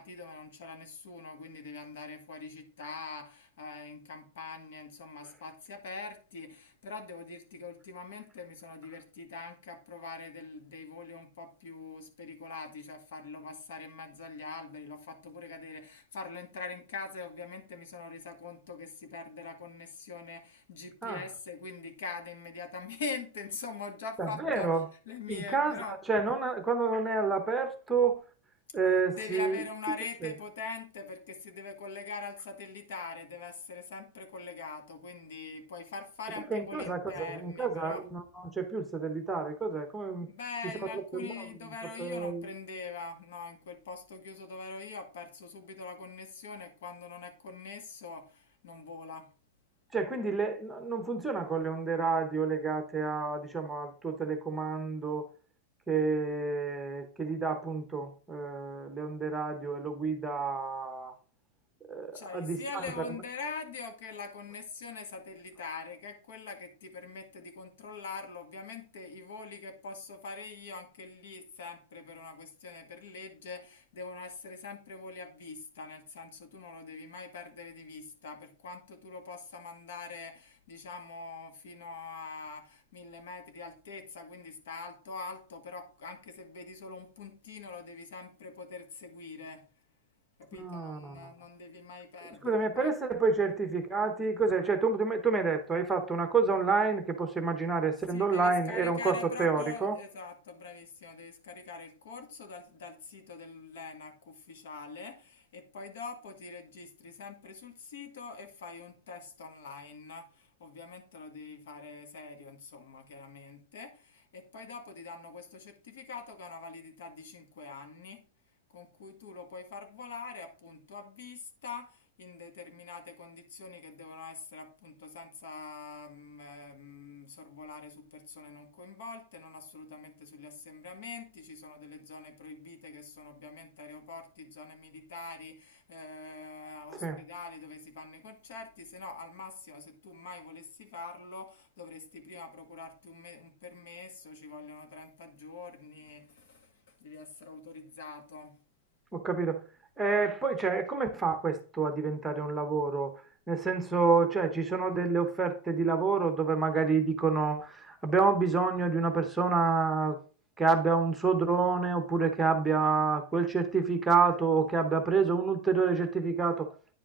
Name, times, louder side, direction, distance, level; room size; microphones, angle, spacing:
voice 1, 0.0-24.8 25.1-26.0 29.2-38.1 40.3-49.3 62.1-89.7 90.4-92.9 98.1-118.3 118.7-148.6, left 4 dB, 70° left, 1.9 m, -44 dB
voice 2, 24.2-24.8 25.3-28.2 28.7-29.6 36.5-40.3 42.0-42.5 49.9-55.3 55.9-61.1 61.9-62.8 90.5-91.3 92.4-100.0 137.0-137.2 149.1-149.6 150.0-153.2 153.5-160.2 160.6-166.7, right 4 dB, 5° right, 0.8 m, -29 dB
9.7 x 5.0 x 3.6 m
supercardioid pair, 180°, 0 cm